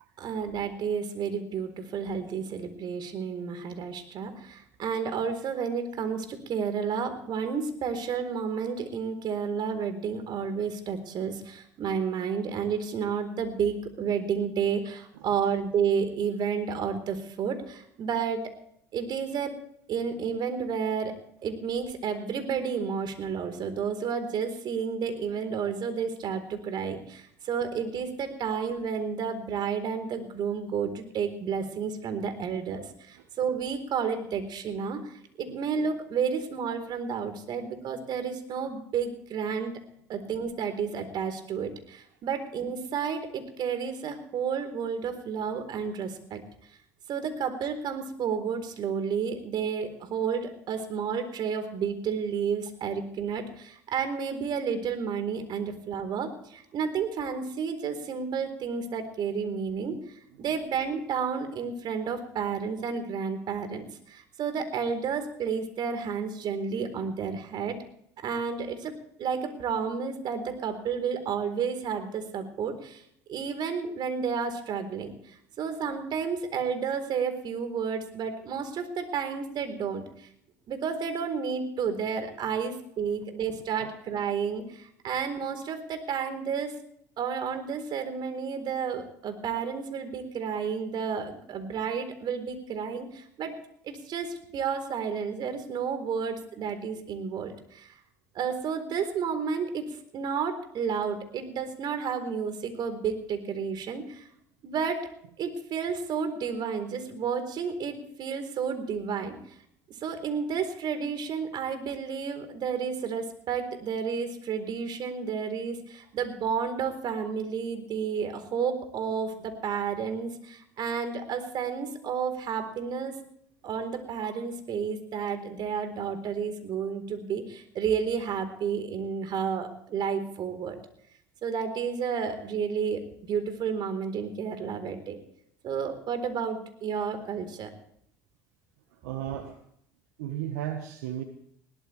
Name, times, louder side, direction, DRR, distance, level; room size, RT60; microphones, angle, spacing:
voice 1, 0.2-18.5 18.9-19.6 19.9-35.1 35.4-39.8 40.1-46.4 47.1-60.0 60.4-67.8 68.2-73.0 73.3-75.1 75.6-80.3 80.7-86.7 87.2-93.6 93.8-97.9 98.3-104.3 104.6-105.1 105.4-109.4 110.0-123.2 123.6-130.8 131.4-135.2 135.6-137.7, right 6 dB, 55° right, 8 dB, 4.1 m, -31 dB
voice 2, 15.1-15.5 33.1-33.3 55.7-55.8 59.9-60.0 83.8-84.0 138.9-139.6 140.2-141.2, right 11 dB, 85° right, 6 dB, 1.5 m, -36 dB
21.5 x 18.0 x 3.4 m, 0.70 s
hypercardioid pair, 65°, 9 cm